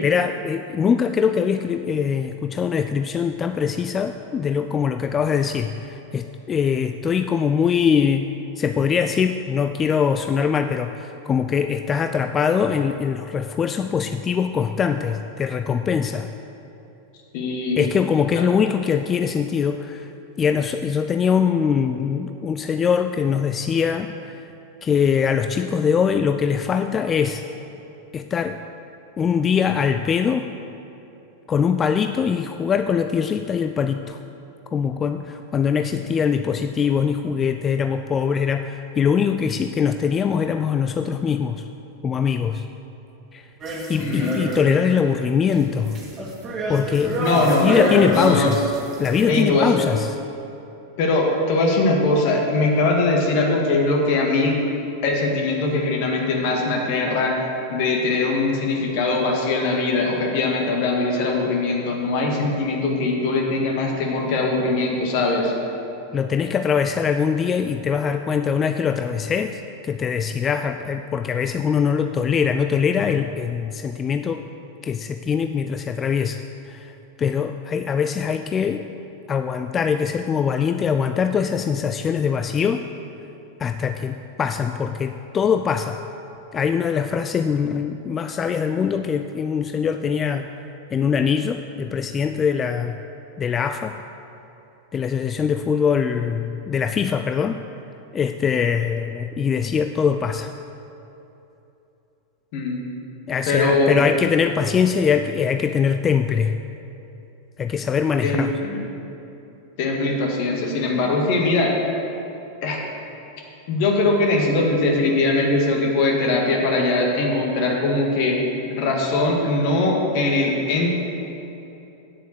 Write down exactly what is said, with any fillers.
Era, eh, nunca creo que había eh, escuchado una descripción tan precisa de lo, como lo que acabas de decir. Est eh, estoy como muy, se podría decir, no quiero sonar mal, pero como que estás atrapado en, en los refuerzos positivos constantes de recompensa. Es que como que es lo único que adquiere sentido. Y a nos, yo tenía un, un señor que nos decía que a los chicos de hoy lo que les falta es estar un día al pedo con un palito y jugar con la tierrita y el palito. Como cuando, cuando no existían dispositivos ni juguetes, éramos pobres, era, y lo único que, que nos teníamos éramos a nosotros mismos, como amigos. Y, y, y tolerar el aburrimiento. Porque no, la vida tiene pausas, la vida tiene pausas. Pero te voy a decir una cosa, me acabas de decir algo que es lo que a mí, el sentimiento que genuinamente más me aterra de tener un significado vacío en la vida, objetivamente hablando, y es el aburrimiento. No hay sentimiento que yo le tenga más temor que el aburrimiento, ¿sabes? Lo tenés que atravesar algún día y te vas a dar cuenta, una vez que lo atraveses, que te decidas, porque a veces uno no lo tolera, no tolera el, el sentimiento que se tiene mientras se atraviesa. Pero hay, a veces hay que aguantar, hay que ser como valiente, aguantar todas esas sensaciones de vacío hasta que pasan, porque todo pasa. Hay una de las frases más sabias del mundo que un señor tenía en un anillo, el presidente de la, de la A F A, de la Asociación de Fútbol, de la FIFA, perdón, este, y decía, todo pasa. Mm, pero... O sea, pero hay que tener paciencia y hay, hay que tener temple. Hay que saber manejar. Temple y paciencia. Sin embargo, sí, mira, yo creo que necesito definitivamente ese tipo de terapia para ya encontrar como que razón, no en, en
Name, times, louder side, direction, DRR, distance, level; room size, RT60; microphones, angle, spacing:
voice 1, 0.0-8.3 8.6-16.3 17.8-20.1 20.4-24.4 24.8-27.4 28.1-28.6 29.2-30.5 31.5-34.2 34.7-41.7 42.0-42.6 43.3-43.4 43.9-46.0 46.7-48.7 49.0-50.2 66.1-74.4 74.8-76.4 76.7-76.9 77.2-78.8 79.3-82.8 83.6-86.0 86.5-90.5 90.9-93.0 93.4-94.0 94.9-97.6 98.1-100.5 103.3-106.6 107.6-108.5, left 6 dB, 25° left, 8 dB, 0.3 m, -22 dB
voice 2, 17.3-17.8 44.0-44.4 47.2-48.5 49.3-49.7 51.0-54.6 55.0-57.3 57.7-65.5 102.5-102.8 103.5-104.0 108.2-108.9 109.8-111.8 112.6-112.8 113.7-118.4 118.7-120.9, left 2 dB, 45° left, 0 dB, 1.8 m, -21 dB
sound 1, 43.6-44.9 45.3-49.3, right 2 dB, 25° right, 2.0 m, -27 dB
9.2 x 7.8 x 6.5 m, 2.9 s
figure-of-eight pair, 90°, 0 cm